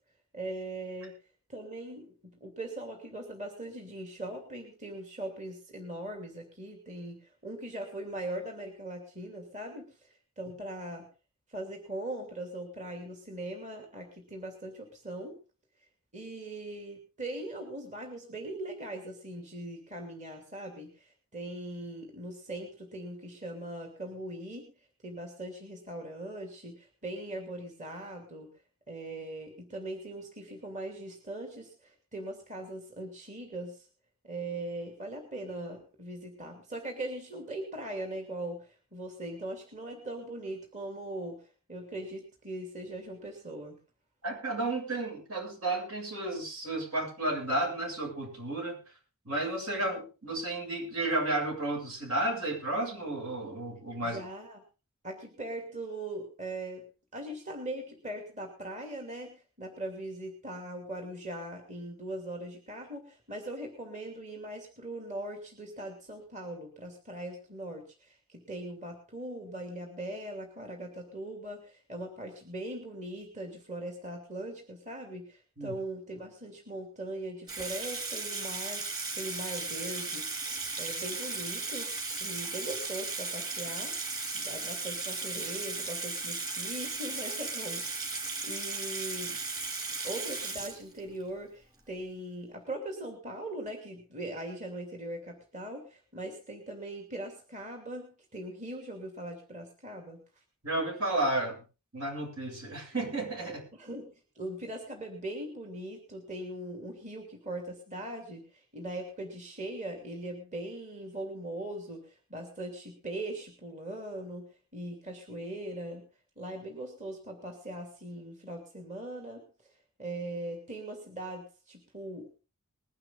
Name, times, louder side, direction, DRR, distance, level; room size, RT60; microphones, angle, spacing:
voice 1, 0.3-1.2 1.5-2.1 2.4-11.1 11.5-15.4 16.1-24.7 25.0-28.5 28.9-33.8 34.2-43.8 49.8-49.9 54.0-54.6 55.0-56.9 57.1-78.9 79.2-80.3 80.8-81.9 82.2-84.0 84.3-89.4 90.0-100.2 103.7-114.5 114.7-116.1 116.4-119.4 120.0-122.4, right 1 dB, 35° right, 2 dB, 2.8 m, -40 dB
voice 2, 44.2-48.8 49.2-54.2 75.6-75.8 100.6-101.6 101.9-103.6, right 2 dB, 85° right, 1 dB, 7.6 m, -32 dB
Water tap faucet / Sink (filling or washing), 77.5-91.2, right 3 dB, 20° right, 3.9 m, -36 dB
21.0 x 11.5 x 3.8 m, 0.32 s
head